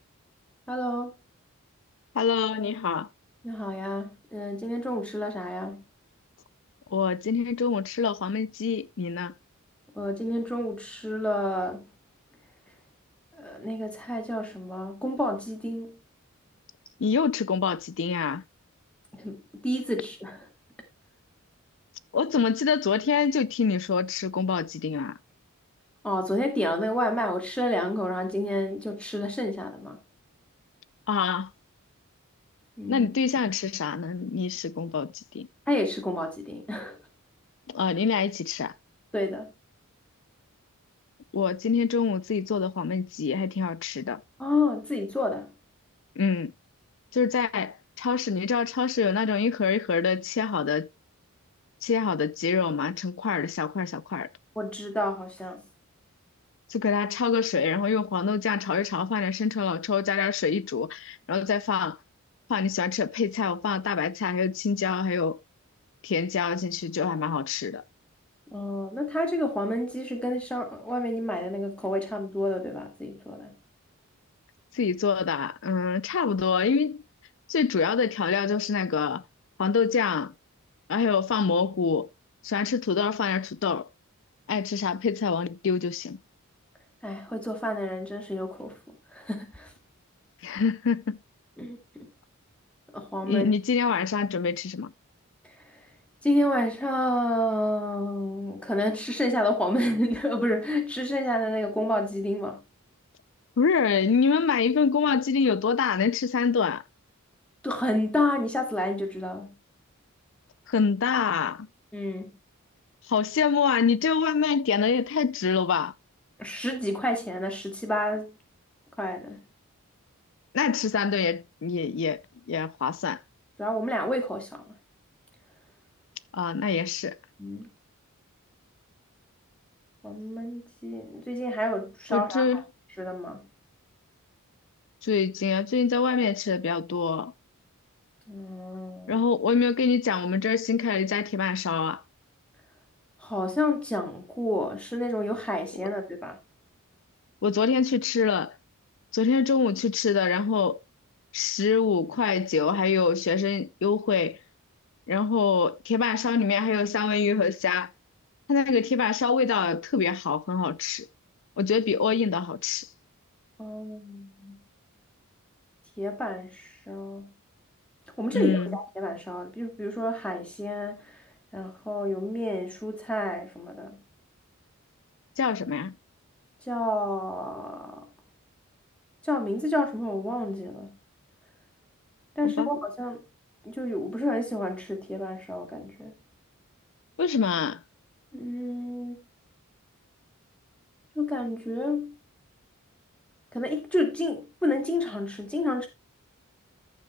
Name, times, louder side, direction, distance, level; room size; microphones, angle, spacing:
voice 1, 0.7-1.1 3.4-5.8 9.9-11.9 13.3-16.0 19.1-20.5 26.0-30.0 32.8-33.1 35.7-37.0 39.1-39.5 44.4-45.5 54.6-55.7 68.5-73.6 87.0-89.7 91.6-92.1 92.9-93.5 95.4-95.8 96.2-102.6 107.6-109.6 111.9-112.3 116.4-118.4 119.0-119.4 123.6-124.7 127.4-127.7 130.0-132.4 133.0-133.5 138.3-139.2 143.2-146.4 163.6-164.6 166.0-167.3 168.2-171.2 171.5-174.0 176.7-178.1 179.2-181.0 182.4-183.2 183.6-186.1 188.3-189.2 191.2-192.1 193.5-195.9, left 1 dB, 5° left, 2.0 m, -30 dB
voice 2, 2.1-3.1 6.9-9.3 17.0-18.4 22.1-25.2 31.1-31.5 32.9-35.5 37.7-38.7 41.3-44.2 46.2-46.5 47.1-50.9 51.8-54.3 56.7-62.0 62.5-65.4 66.0-67.8 74.7-77.0 77.5-79.2 79.6-80.3 80.9-82.1 82.4-83.9 84.5-86.2 90.4-91.2 93.2-94.9 103.6-106.8 110.7-111.7 113.1-115.9 120.5-122.2 122.5-123.2 126.3-127.1 132.1-132.6 135.0-137.3 139.1-142.0 147.4-148.5 149.1-150.8 151.3-154.4 155.1-157.9 158.5-161.1 161.6-162.9 168.3-168.8 175.4-176.0 182.4-182.7 187.2-187.8, left 6 dB, 55° left, 0.4 m, -25 dB
14.0 x 7.6 x 2.3 m
head